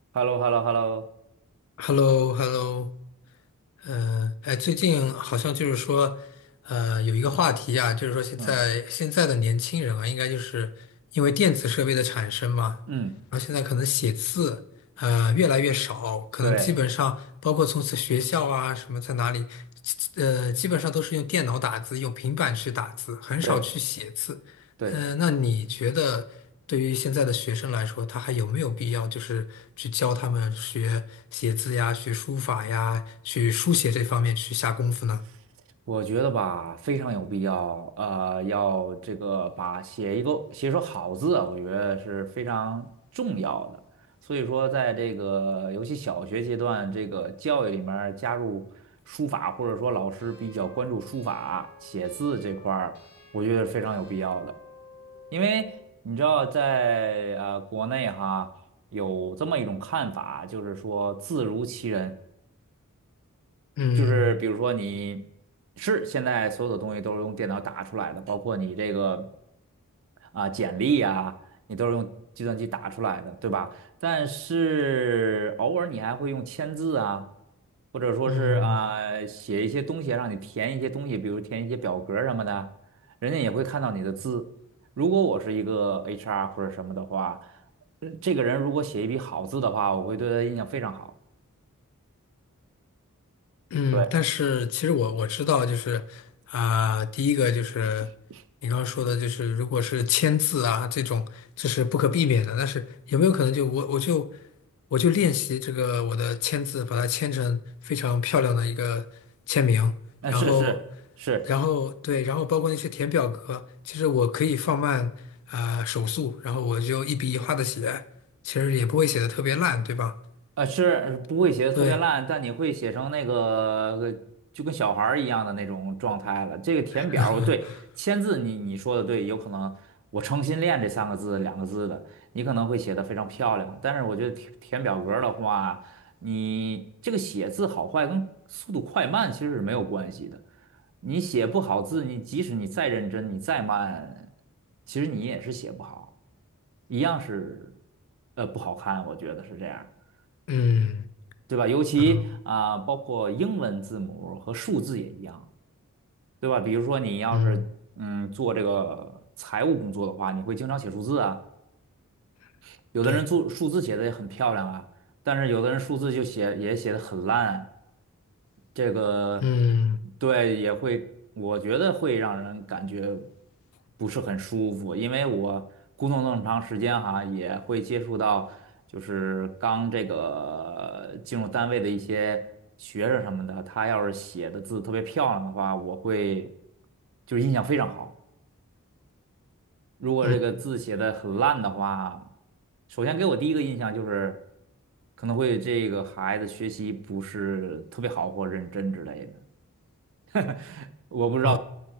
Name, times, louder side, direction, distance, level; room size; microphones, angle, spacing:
voice 1, 0.1-1.0 8.4-8.5 12.9-13.2 16.4-16.7 23.4-23.6 24.8-25.0 35.9-42.9 43.2-43.8 44.3-48.6 49.1-52.9 53.3-54.5 55.3-55.7 56.0-58.5 58.9-62.1 64.0-65.2 65.8-69.3 70.3-71.3 71.7-72.1 72.4-73.7 74.0-77.2 77.9-82.7 83.2-84.4 85.0-87.4 88.0-91.1 93.9-94.1 110.2-110.7 111.2-111.4 120.6-124.2 124.6-127.6 128.0-129.7 130.1-132.0 132.3-138.2 138.5-140.4 141.0-144.3 144.9-146.1 146.9-147.7 148.4-149.9 151.5-152.2 152.5-155.4 156.4-157.6 158.0-159.1 159.4-161.4 162.6-164.8 165.3-167.6 168.8-169.4 170.2-171.0 171.4-173.2 174.0-175.6 176.0-178.6 178.9-182.4 182.8-186.5 187.3-188.1 190.0-192.2 193.0-194.4 195.2-199.3 200.3-201.6, right 6 dB, 60° right, 0.4 m, -27 dB
voice 2, 1.8-2.9 3.8-6.3 6.7-10.7 11.1-12.8 13.3-14.6 15.0-24.4 24.9-26.3 26.7-35.2 63.8-64.3 78.3-78.8 93.7-98.1 98.6-104.4 104.9-107.6 107.8-109.1 109.5-110.0 110.3-110.8 111.5-115.1 115.5-118.0 118.4-120.1 121.8-122.0 127.0-127.5 150.5-151.0 152.1-152.2 157.3-157.6 163.0-163.2 169.4-170.0 190.2-190.4 201.4-201.6, left 7 dB, 65° left, 0.3 m, -25 dB
sound 1, 50.2-55.9, left 4 dB, 45° left, 1.6 m, -50 dB
7.8 x 4.4 x 3.0 m
head